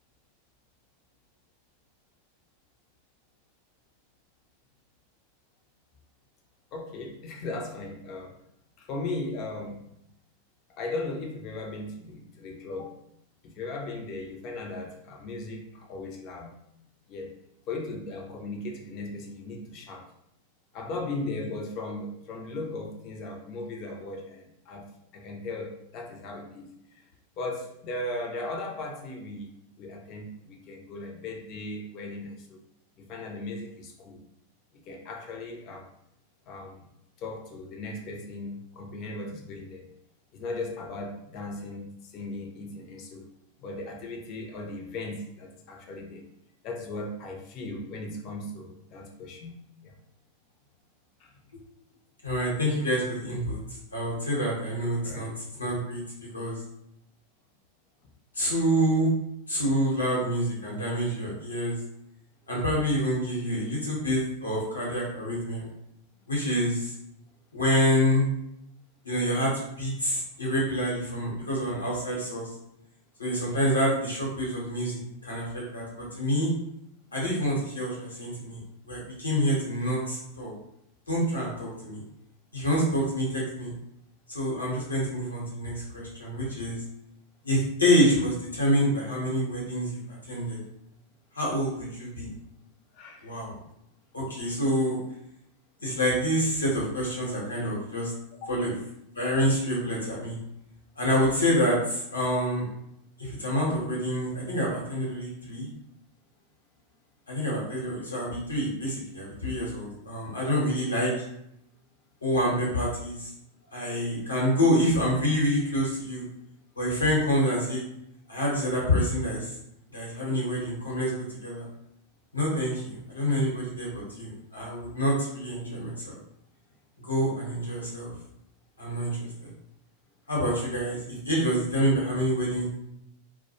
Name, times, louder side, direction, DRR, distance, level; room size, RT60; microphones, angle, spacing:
voice 1, 6.7-8.3 8.8-9.8 10.7-12.9 13.4-16.5 17.1-17.3 17.7-20.1 20.7-24.9 25.1-26.7 27.4-29.5 29.8-32.6 33.0-34.2 34.9-35.9 36.5-36.8 37.2-39.9 40.3-43.3 43.6-46.3 46.6-49.5 49.8-50.0 51.2-51.3 55.0-55.3 92.9-93.4, left 2 dB, 40° left, 1 dB, 0.5 m, -37 dB
voice 2, 52.2-53.6 53.9-55.3 55.6-56.0 56.3-56.6 58.4-59.1 59.5-61.8 62.5-65.6 66.3-66.9 67.5-68.3 69.0-69.5 69.8-72.5 73.2-75.8 76.2-76.5 77.1-78.6 78.9-80.5 81.1-82.0 82.5-83.7 84.3-86.8 87.4-90.6 91.3-92.3 93.2-93.5 94.1-95.0 95.8-98.1 98.5-98.7 99.1-100.4 101.0-102.7 103.2-105.7 107.3-111.1 112.2-113.3 113.7-116.2 116.8-117.8 118.3-119.5 119.9-121.1 121.4-121.6 122.3-126.1 127.0-128.1 128.8-129.5 130.3-132.6, equal, 80° left, -5 dB, 0.9 m, -27 dB
2.3 x 2.1 x 2.8 m, 0.77 s
figure-of-eight pair, 90°, 0 cm